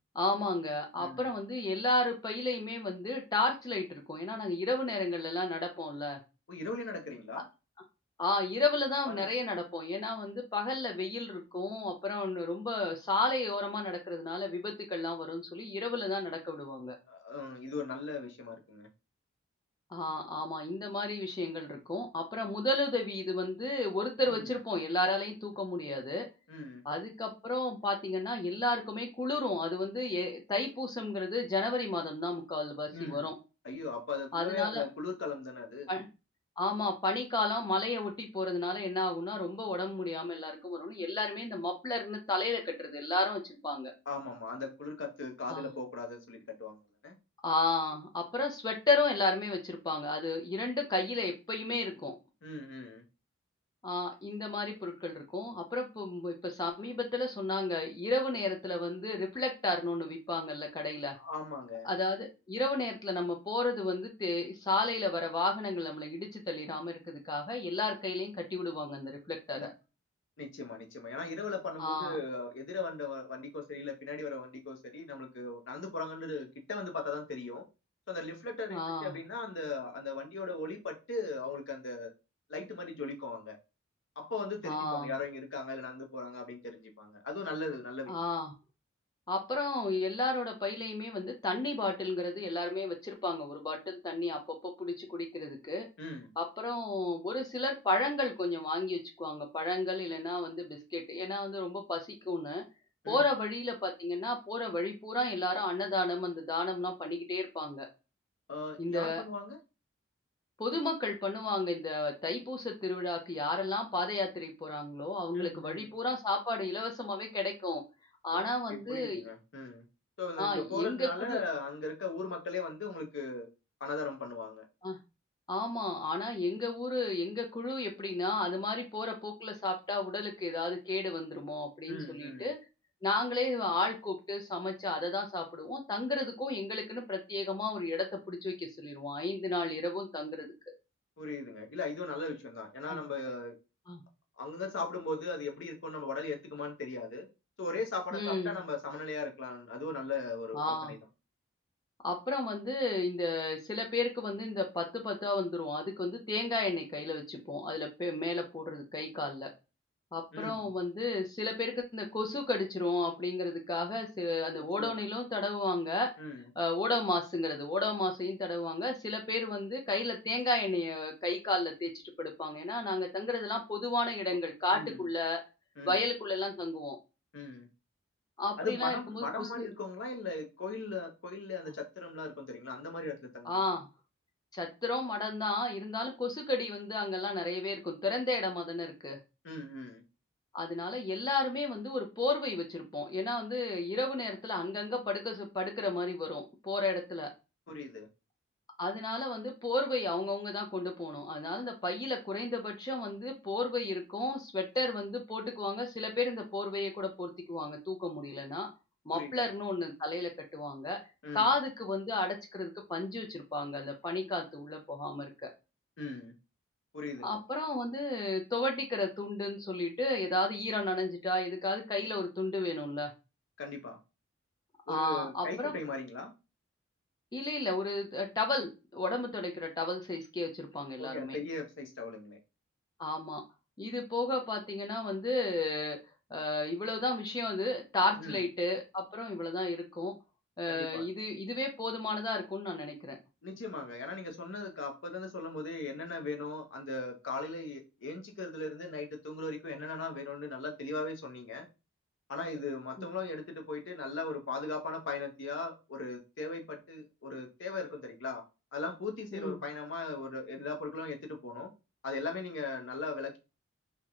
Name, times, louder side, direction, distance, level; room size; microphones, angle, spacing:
voice 1, 0.1-6.2 8.2-17.0 19.9-26.3 26.8-33.3 34.3-34.8 35.9-36.1 36.6-43.9 45.5-45.7 47.4-52.2 53.8-61.2 61.8-69.7 71.8-72.2 78.7-79.1 84.6-85.1 88.1-88.5 89.3-95.9 96.4-102.6 103.1-107.9 108.8-109.2 110.6-117.8 118.2-119.2 120.4-121.4 124.8-125.0 125.5-132.6 133.0-140.5 142.9-143.0 143.9-144.0 148.1-148.6 150.5-150.9 152.0-159.5 160.1-166.1 166.6-171.9 172.2-175.4 175.8-177.0 178.4-179.7 183.4-183.9 184.5-189.2 190.5-197.3 198.8-208.7 209.1-211.0 211.3-215.5 217.2-223.1 224.9-225.7 227.3-231.4 233.0-233.4 233.8-236.0 236.3-240.1 240.6-243.2 253.0-253.1 259.3-259.6, left 2 dB, 20° left, 0.4 m, -33 dB
voice 2, 1.0-1.3 6.5-7.4 9.0-9.3 17.1-18.9 24.3-24.5 26.5-26.8 32.9-33.3 33.6-35.9 44.1-46.8 47.0-47.2 52.4-53.0 61.2-61.9 69.5-69.7 70.4-77.6 78.1-82.1 82.5-83.6 84.2-88.1 96.0-96.3 103.0-103.2 108.5-109.6 115.3-115.9 118.3-118.4 118.7-119.8 120.2-123.5 123.8-124.6 131.9-132.5 141.2-143.5 144.4-147.3 147.6-151.0 160.3-160.7 164.6-164.9 166.2-166.5 174.7-175.0 175.8-176.0 177.3-177.7 178.6-183.6 189.4-190.0 197.7-198.1 209.1-209.5 211.2-211.5 216.0-216.3 216.9-217.4 223.6-224.0 224.9-226.3 231.0-232.4 238.2-238.4 240.7-241.1 243.4-251.7 252.3-258.4 258.7-261.7 262.0-263.4, left 3 dB, 70° left, 0.6 m, -38 dB
2.9 x 2.1 x 2.4 m
head